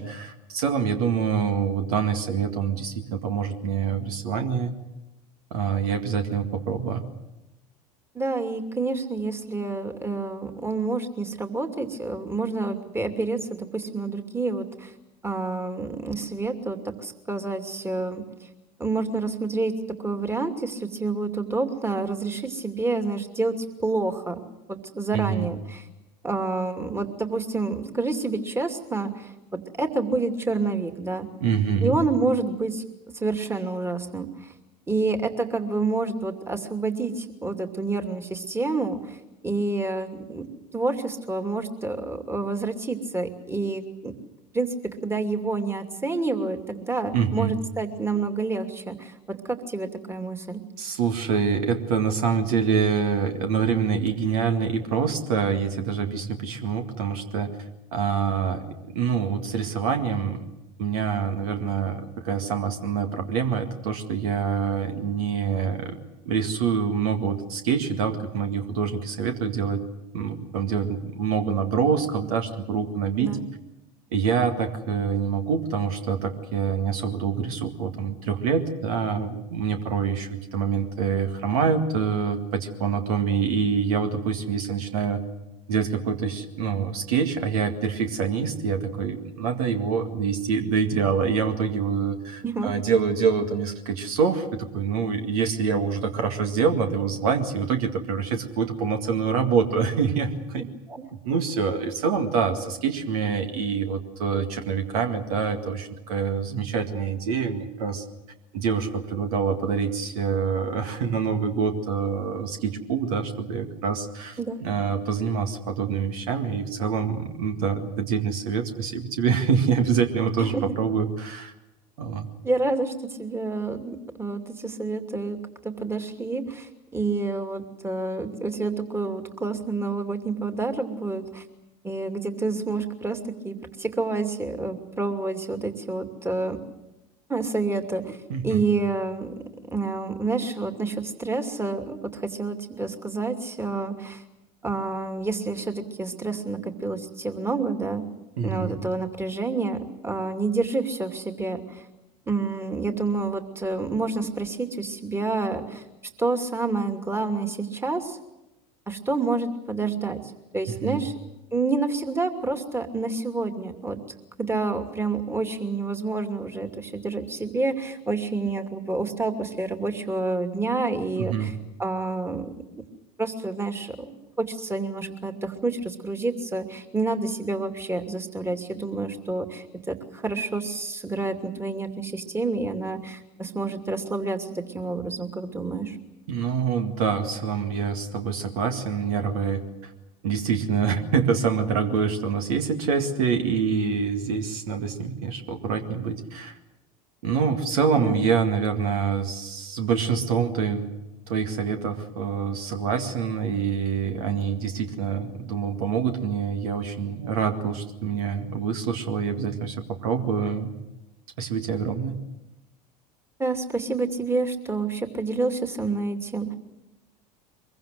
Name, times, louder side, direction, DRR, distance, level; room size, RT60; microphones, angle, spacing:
voice 1, 0.0-4.7 5.5-7.0 25.1-25.5 31.4-32.0 47.1-47.5 50.8-57.6 57.9-60.4 60.8-66.0 66.3-69.8 70.1-73.3 74.1-85.2 85.7-100.6 101.2-108.0 108.5-121.5 122.0-122.3 138.3-138.6 148.4-148.8 160.7-161.0 171.2-171.5 186.3-189.9 190.2-196.6 197.2-200.9 201.3-210.7 211.4-212.1, right 6 dB, 60° right, 6 dB, 2.1 m, -26 dB
voice 2, 8.1-14.9 15.2-18.5 18.8-24.4 24.7-25.8 26.2-31.3 31.8-32.8 33.1-34.5 34.9-39.2 39.4-40.4 40.7-44.1 44.5-44.7 45.0-50.6 73.2-73.4 92.4-92.7 100.9-101.1 114.4-114.6 120.4-120.6 122.4-131.4 131.8-136.6 137.3-139.3 139.7-144.2 144.6-148.1 148.4-151.9 152.3-155.8 156.2-158.2 158.9-160.2 160.5-161.1 161.5-164.0 164.4-171.5 171.8-172.5 172.8-172.9 173.2-174.0 174.4-186.0 197.9-198.2 213.4-216.5, right 3 dB, 10° right, 6 dB, 2.6 m, -28 dB
24.0 x 22.5 x 7.8 m, 0.92 s
figure-of-eight pair, 75°, 21 cm